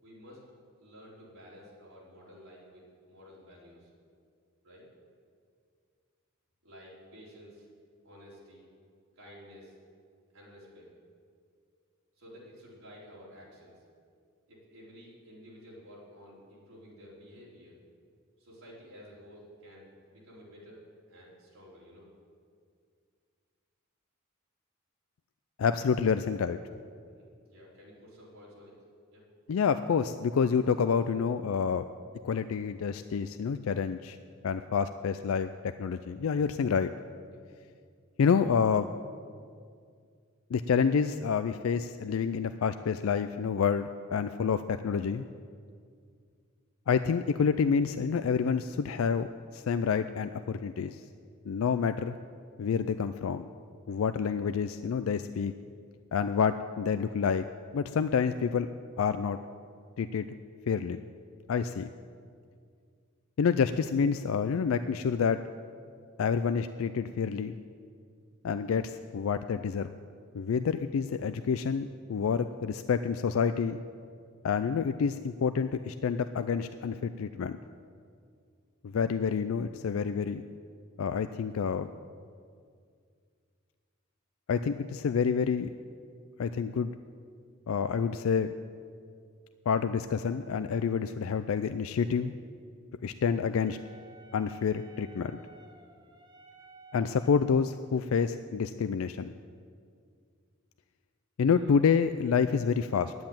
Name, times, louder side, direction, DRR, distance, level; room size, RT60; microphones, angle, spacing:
voice 1, 0.0-0.4 0.8-3.9 4.6-4.9 6.6-7.7 8.0-8.7 9.2-9.7 10.3-10.9 12.2-13.7 14.5-17.8 18.4-20.8 21.1-22.1 26.1-26.3 27.1-28.7 29.1-29.2 101.5-101.7, equal, 85° right, -6 dB, 4.1 m, -52 dB
voice 2, 25.6-26.6 29.5-31.9 32.2-34.2 34.4-35.5 35.8-36.9 38.2-38.9 40.5-45.2 46.9-49.3 49.5-51.0 51.5-52.2 52.6-53.5 53.9-55.5 56.1-57.4 57.7-58.7 59.0-59.4 60.0-60.3 60.7-61.0 61.5-61.9 63.4-65.4 66.2-67.6 68.4-69.9 70.3-73.8 74.4-77.6 78.8-80.4 81.0-81.9 84.5-85.7 86.4-86.9 87.7-88.5 89.7-92.3 93.0-93.8 94.3-95.3 96.9-99.3 101.4-103.1, left 6 dB, 75° left, 10 dB, 0.4 m, -28 dB
Wind instrument woodwind instrument, 93.6-97.8, right 3 dB, 20° right, 1.0 m, -55 dB
10.5 x 7.8 x 8.8 m, 2.2 s
head